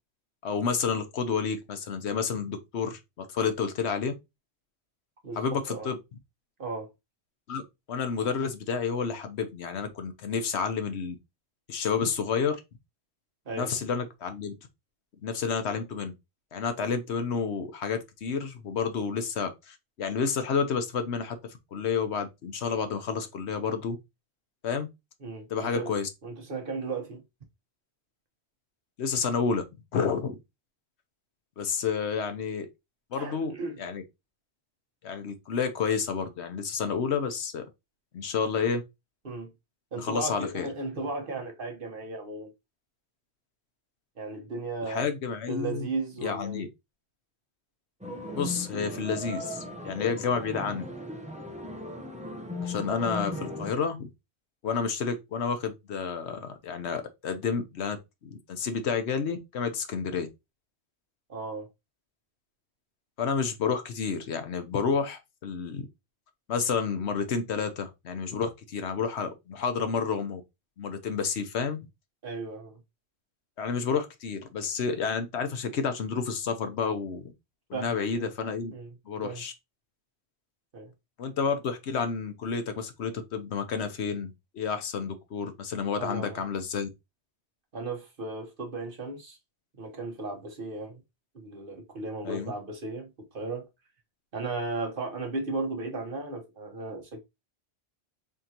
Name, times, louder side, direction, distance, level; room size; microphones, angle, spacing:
voice 1, 0.4-4.1 5.3-6.0 7.5-7.6 7.9-11.2 11.7-12.6 13.5-14.5 15.2-16.1 16.5-21.4 21.7-24.0 24.6-24.9 25.5-26.1 29.0-29.6 29.9-30.4 31.6-32.7 33.1-34.0 35.0-37.6 38.1-38.8 39.9-40.7 44.8-45.9 46.2-46.7 48.3-50.9 52.6-54.1 54.6-58.0 58.2-60.3 63.2-65.9 66.5-70.4 70.8-71.8 73.6-77.3 77.7-78.7 79.1-79.5 81.2-86.9 92.2-92.5, left 6 dB, 85° left, 1.1 m, -30 dB
voice 2, 5.2-5.9 6.6-6.9 13.4-13.7 25.2-25.9 26.2-27.2 33.1-33.8 39.2-39.5 39.9-42.5 44.2-45.1 45.5-46.7 61.3-61.7 72.2-72.8 77.7-78.3 78.7-78.9 79.2-79.4 80.7-80.9 86.0-86.4 87.7-89.4 89.8-91.0 91.3-93.7 94.3-97.2, right 3 dB, 55° right, 1.3 m, -35 dB
sound 1, 48.0-53.7, left 2 dB, 10° right, 0.7 m, -37 dB
3.7 x 3.7 x 2.8 m
omnidirectional pair, 1.1 m